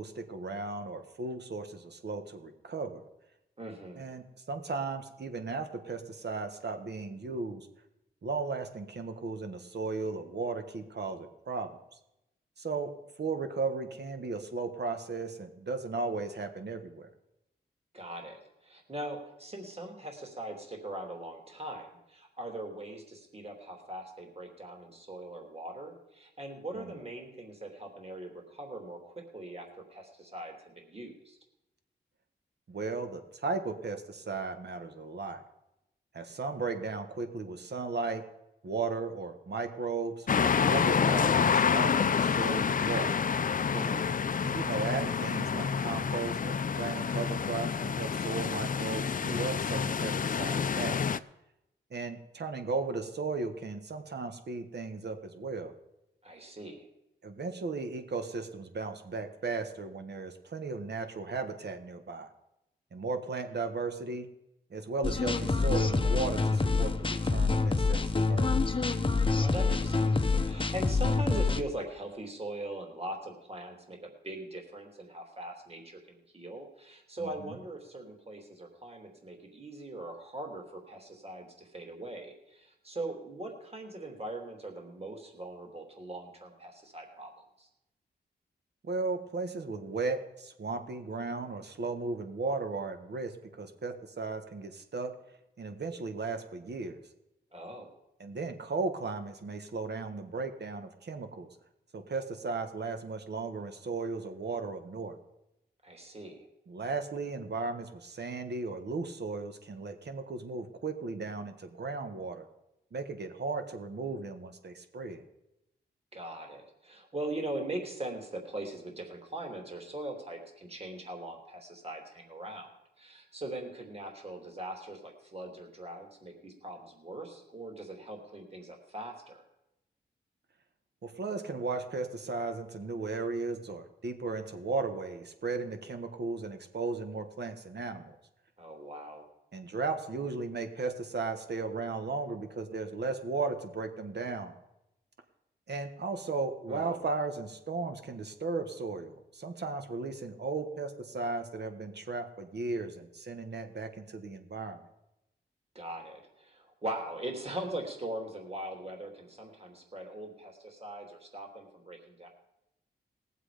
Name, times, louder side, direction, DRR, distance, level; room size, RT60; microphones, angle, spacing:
voice 1, 0.0-3.0 3.9-7.7 8.2-11.7 12.6-12.9 13.2-17.1 26.7-26.9 32.7-35.4 36.1-38.2 38.6-43.1 44.4-51.2 51.9-55.7 57.2-62.3 62.9-64.3 64.7-68.6 77.2-77.6 88.8-95.1 95.6-97.0 98.2-101.5 101.9-105.2 106.7-112.5 112.9-115.2 131.0-138.2 139.5-144.6 145.7-154.8, right 4 dB, 65° right, 7 dB, 1.6 m, -36 dB
voice 2, 3.6-4.0 17.9-29.7 29.9-31.4 43.7-44.1 56.2-56.9 69.4-87.3 87.6-87.7 97.5-97.9 105.8-106.5 116.1-122.7 123.0-129.4 138.6-139.3 146.7-147.0 155.7-162.3, right 1 dB, 35° right, 2 dB, 3.0 m, -41 dB
bird calls leaves swirl wind blows and traffic passes, 40.3-51.2, left 6 dB, 45° left, 0.5 m, -28 dB
sound 1, 65.0-71.6, left 3 dB, 30° left, 0.9 m, -27 dB
19.0 x 7.5 x 5.1 m, 0.88 s
cardioid pair, 55°, 19 cm